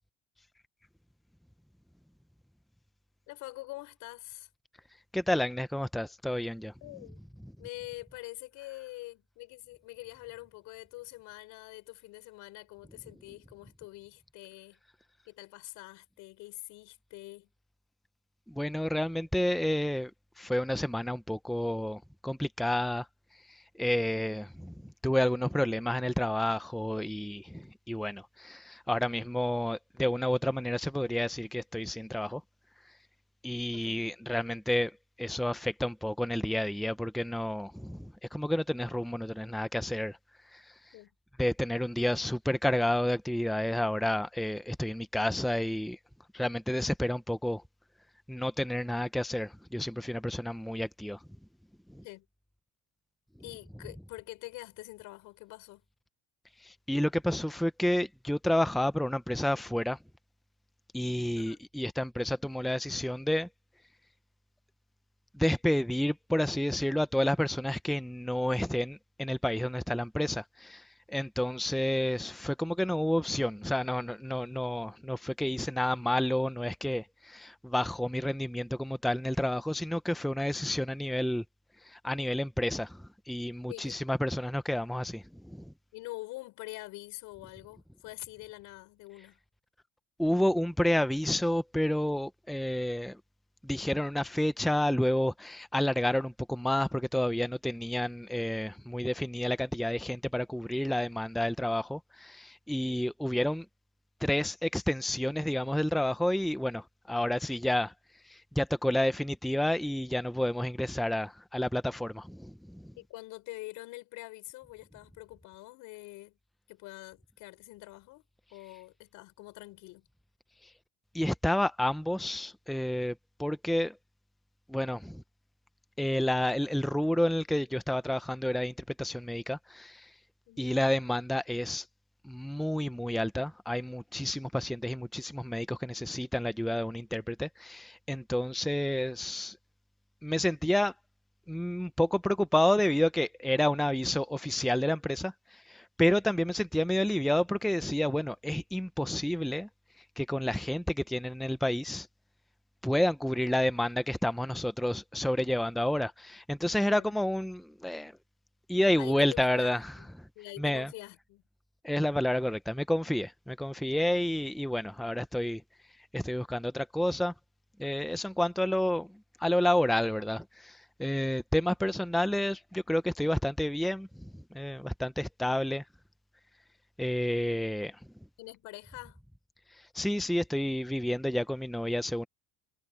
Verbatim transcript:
Hola Facu, ¿cómo estás? ¿Qué tal, Agnes? ¿Cómo estás? ¿Todo bien yo? Me parece que me, quisi- me querías hablar un poco de tu semana, de tu fin de semana, cómo te sentís, cómo estuviste, qué tal pasaste, qué hiciste. Bueno, realmente eh, fue una semana un poco complicada. eh, Tuve algunos problemas en el trabajo y, y bueno, ahora mismo de una u otra manera se podría decir que estoy sin trabajo Ok, y realmente eso afecta un poco en el día a día porque no, es como que no tenés rumbo, no tenés nada que hacer. sí, De tener un día súper cargado de actividades, ahora eh, estoy en mi casa y realmente desespera un poco no tener nada que hacer. Yo siempre fui una persona muy activa. sí. ¿Y qué- por qué te quedaste sin trabajo? ¿Qué pasó? Y lo que pasó fue que yo trabajaba para una empresa afuera Ajá, y, y esta empresa tomó la decisión de despedir, por así decirlo, a todas las personas que no estén en el país donde está la empresa. Entonces fue como que no hubo opción. O sea, no, no, no, no, no fue que hice nada malo, no es que bajó mi rendimiento como tal en el trabajo, sino que fue una decisión a nivel, a nivel empresa. Y sí. muchísimas personas nos quedamos así. ¿Y no hubo un preaviso o algo? Fue así de la nada, de una. Hubo un preaviso, pero eh, dijeron una fecha, luego alargaron un poco más porque todavía no tenían eh, muy definida la cantidad de gente para cubrir la demanda del trabajo. Y hubieron tres extensiones, digamos, del trabajo y bueno, ahora sí ya, ya tocó la definitiva y ya no podemos ingresar a, a la plataforma. ¿Y cuando te dieron el preaviso, vos ya estabas preocupado de que pueda quedarte sin trabajo? ¿O estabas como tranquilo? Y estaba ambos eh, porque, bueno, eh, la- el, el rubro en el que yo estaba trabajando era de interpretación médica y la demanda es muy, muy alta. Hay muchísimos pacientes y muchísimos médicos que necesitan la ayuda de un intérprete. Entonces, me sentía un poco preocupado debido a que era un aviso oficial de la empresa, pero también me sentía medio aliviado porque decía, bueno, es imposible que con la gente que tienen en el país puedan cubrir la demanda que estamos nosotros sobrellevando ahora. Entonces era como un eh, ida y Ahí te vuelta, ¿verdad? confiaste. Y ahí te Me, confiaste. es la palabra correcta. Me confié, me confié y, y bueno, ahora estoy, estoy buscando otra cosa. Eh, eso en cuanto a lo, a lo laboral, ¿verdad? Eh, temas personales, yo creo que estoy bastante bien, eh, bastante estable. Eh, ¿Tienes pareja? sí, sí, estoy viviendo ya con mi novia hace un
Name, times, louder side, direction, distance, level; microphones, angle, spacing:
voice 1, 3.3-4.5 6.8-7.2 7.6-14.8 15.3-17.5 33.7-34.0 40.9-41.1 52.0-52.3 53.4-55.8 61.3-61.6 83.7-84.0 85.9-89.4 113.0-116.4 116.7-118.2 118.5-120.1 130.5-130.7 156.7-157.1 159.0-160.1 160.4-161.4 178.4-179.2, left 21 dB, 70° left, 5.7 m, -45 dB
voice 2, 5.1-6.7 18.5-20.1 20.4-23.1 23.5-32.4 33.4-40.2 40.5-40.7 41.4-46.0 46.3-47.6 48.3-51.2 51.9-52.0 56.6-60.0 60.9-63.5 65.3-81.4 81.8-85.7 90.2-93.2 93.6-103.7 104.2-107.9 108.2-112.9 120.6-120.7 121.1-124.0 124.7-125.2 126.0-130.1 130.6-131.9 132.2-139.6 140.2-140.9 141.5-149.7 150.0-152.1 152.8-158.1 158.7-160.3 160.6-160.9 161.8-165.6 166.0-167.3 167.8-175.8 177.0-178.0 179.7-182.3, left 1 dB, ahead, 0.9 m, -30 dB
supercardioid pair, 100°, 32 cm